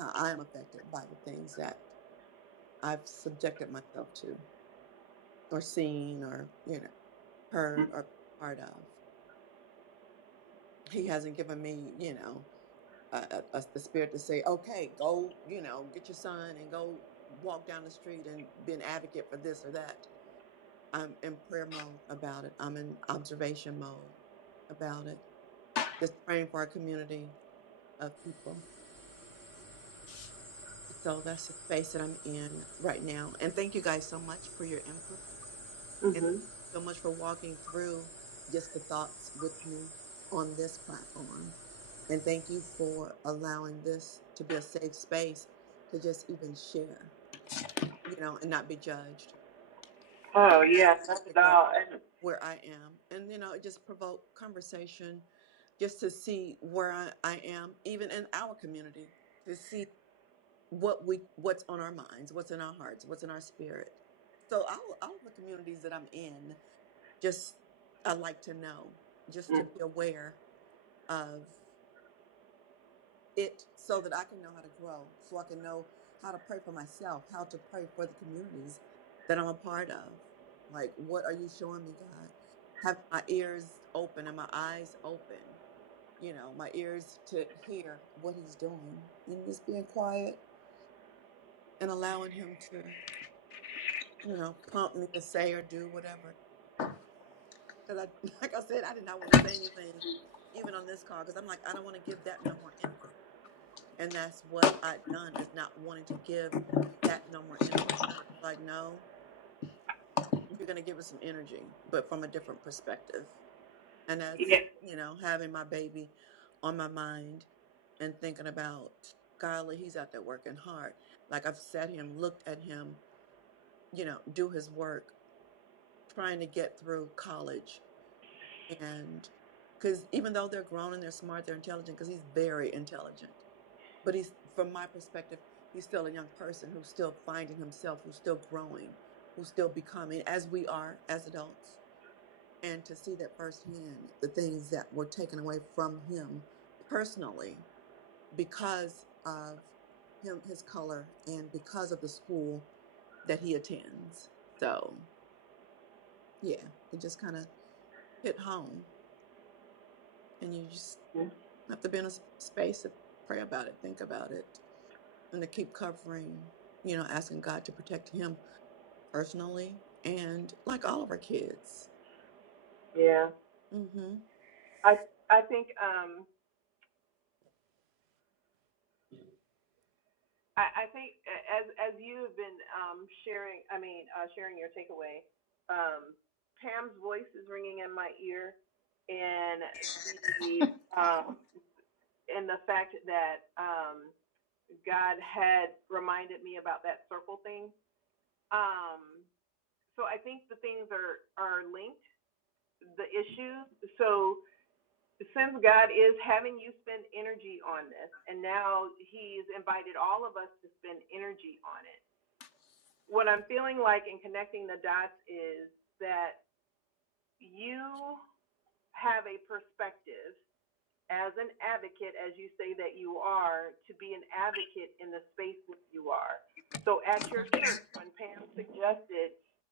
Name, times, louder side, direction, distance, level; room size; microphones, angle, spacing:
voice 1, 0.0-1.7 2.8-4.4 5.5-6.9 7.5-8.0 8.4-8.8 10.9-12.4 13.1-17.0 17.3-19.9 20.9-24.1 24.8-25.2 26.3-27.3 28.0-28.6 31.0-35.2 36.7-38.1 38.5-39.9 40.3-41.5 42.1-45.4 45.9-47.1 48.1-49.3 51.4-51.5 52.2-55.2 55.8-59.1 59.5-59.9 60.7-63.9 64.5-66.6 67.2-67.5 68.0-69.0 69.3-69.5 69.8-70.3 71.1-71.5 73.4-73.5 73.8-75.8 76.2-78.8 79.3-80.2 80.7-82.3 82.8-85.6 86.2-90.4 91.8-93.0 94.2-96.3 97.9-99.5 99.8-99.9 100.5-102.7 104.0-106.5 107.1-107.8 108.4-109.0 110.7-113.3 114.1-114.4 114.9-117.4 118.0-119.1 119.4-122.9 123.9-125.0 126.2-127.8 128.8-129.2 129.8-133.3 134.0-134.3 134.6-135.4 135.7-138.9 139.4-141.7 142.6-146.4 146.9-147.6 148.3-148.9 149.2-149.6 150.2-152.6 153.2-154.3 154.6-155.1 156.4-157.5 158.2-158.9 160.4-160.9 161.7-162.9 163.3-164.4 165.3-166.5 166.8-168.6 169.1-171.9 173.7-174.8 179.1-179.3, right 10 dB, 55° right, 0.7 m, -38 dB
voice 2, 2.2-2.8 4.8-5.5 7.3-7.5 7.8-7.9 9.1-10.9 12.8-13.1 15.9-16.2 16.5-16.8 17.4-17.5 18.0-18.7 20.3-20.9 24.2-24.8 25.4-25.8 27.7-28.0 29.0-29.9 30.3-31.0 35.3-36.4 38.4-38.5 40.2-40.3 41.2-42.1 45.8-45.9 47.3-47.7 49.4-52.0 67.0-67.1 69.5-69.6 78.6-79.3 80.5-80.8 82.3-82.9 85.3-86.3 89.2-89.3 90.8-91.8 92.8-93.9 96.7-96.8 97.4-97.9 100.1-100.7 103.4-104.0 106.2-106.3 109.0-109.5 109.9-110.0 111.7-111.9 113.7-114.1 114.4-114.6 128.1-129.0 129.4-129.7 133.4-134.1 135.7-135.8 139.1-139.4 142.0-142.5 144.0-144.2 146.7-146.9 147.9-148.3 149.9-150.2 153.1-153.3 154.3-154.6 155.6-156.2 157.9-158.2 159.3-160.4 161.0-161.7 164.9-165.3 166.4-166.8 168.9-169.1 172.0-173.3 174.8-175.0 175.3-176.2 180.6-185.2 185.7-186.1 186.6-188.5 189.1-190.6 190.9-191.4 192.3-194.1 194.8-197.7 198.5-199.2 200.0-201.9 202.8-203.6 204.0-204.3 205.3-210.5 210.8-212.0 213.1-215.7 216.0-216.3 217.4-218.2 218.9-220.3 221.1-223.7 224.0-225.5 225.9-226.4 226.9-227.7 228.2-229.3, right 8 dB, 85° right, 1.5 m, -34 dB
sound 1, 28.2-43.0, equal, 10° right, 2.3 m, -50 dB
voice 3, 47.5-48.1 50.6-50.8 92.9-94.0 96.8-97.0 99.3-99.7 100.0-100.2 102.4-102.5 102.8-103.1 104.6-104.8 105.3-105.5 106.7-107.1 107.6-108.2 110.2-110.3 189.7-190.7 224.5-224.6 227.2-227.8, left 6 dB, 50° left, 1.0 m, -31 dB
20.5 x 7.0 x 2.4 m
omnidirectional pair, 1.7 m